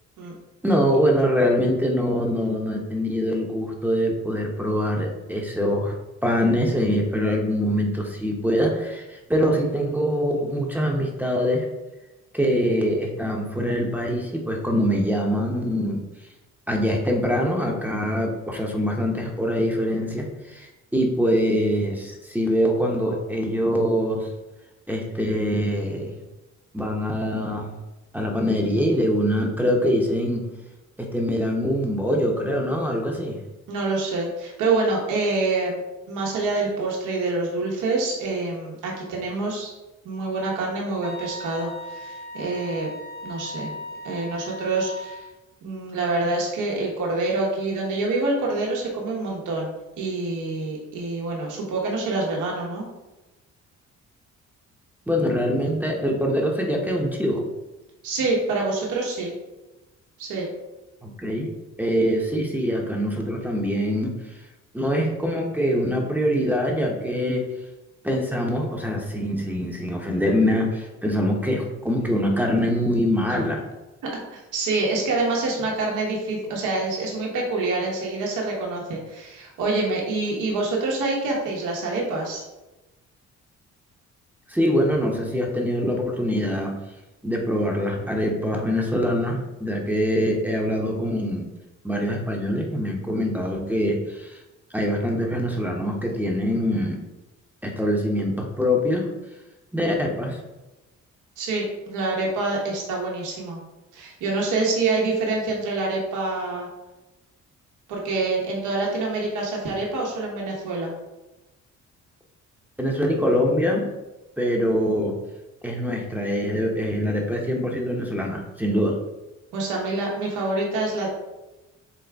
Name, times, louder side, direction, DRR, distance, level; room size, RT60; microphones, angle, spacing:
voice 1, 0.6-5.9 6.2-11.7 12.3-16.0 16.7-24.3 24.9-26.2 26.7-27.7 28.1-30.6 31.0-33.4 55.1-57.5 61.0-64.4 64.7-67.5 68.0-73.6 84.5-86.8 87.2-91.5 91.8-94.4 94.7-97.0 97.6-99.1 99.7-100.4 112.8-113.9 114.4-115.2 115.6-119.0, equal, 5° right, -1 dB, 0.7 m, -24 dB
voice 2, 33.7-35.8 36.1-39.7 40.0-42.9 43.2-43.7 44.0-45.2 45.6-52.8 58.0-59.3 60.2-60.5 73.3-73.4 74.0-82.4 101.4-103.6 103.9-106.7 107.9-110.9 119.5-121.1, right 3 dB, 85° right, -2 dB, 1.1 m, -26 dB
Wind instrument woodwind instrument, 41.0-45.3, left 1 dB, 35° left, 0.9 m, -38 dB
4.0 x 3.6 x 3.4 m, 1.0 s
cardioid pair, 90°, 30 cm